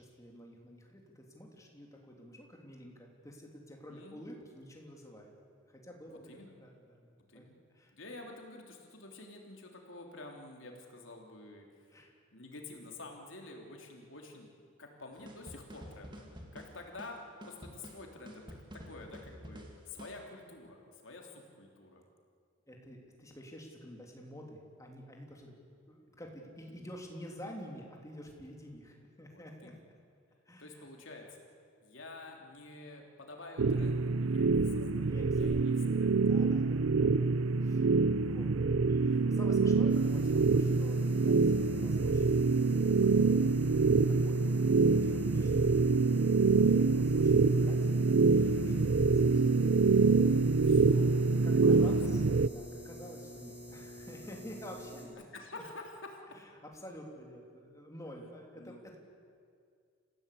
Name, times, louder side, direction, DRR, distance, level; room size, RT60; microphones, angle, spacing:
voice 1, 0.0-5.3 5.7-7.1 7.3-7.5 7.7-7.9 11.9-12.1 22.7-25.5 25.9-29.7 30.5-30.8 35.0-35.8 36.2-38.5 38.8-44.5 45.0-46.0 46.5-49.4 49.8-55.3 55.5-55.6 56.3-59.0, equal, 15° left, 0 dB, 3.3 m, -50 dB
voice 2, 3.9-4.2 6.1-6.5 7.3-7.6 7.9-11.7 12.3-14.5 14.8-18.5 18.7-22.0 26.7-26.9 29.3-29.8 30.6-31.5 31.8-36.2 39.1-39.3 50.6-51.1 51.6-52.0 55.0-56.2 58.5-58.9, left 2 dB, 70° left, 2 dB, 3.4 m, -49 dB
sound 1, 15.3-20.2, equal, 25° right, 2.5 m, -49 dB
sound 2, 33.6-52.5, right 4 dB, 80° right, 0.6 m, -26 dB
sound 3, 39.9-55.0, left 1 dB, 5° right, 4.7 m, -48 dB
29.0 x 16.0 x 8.5 m, 2.2 s
head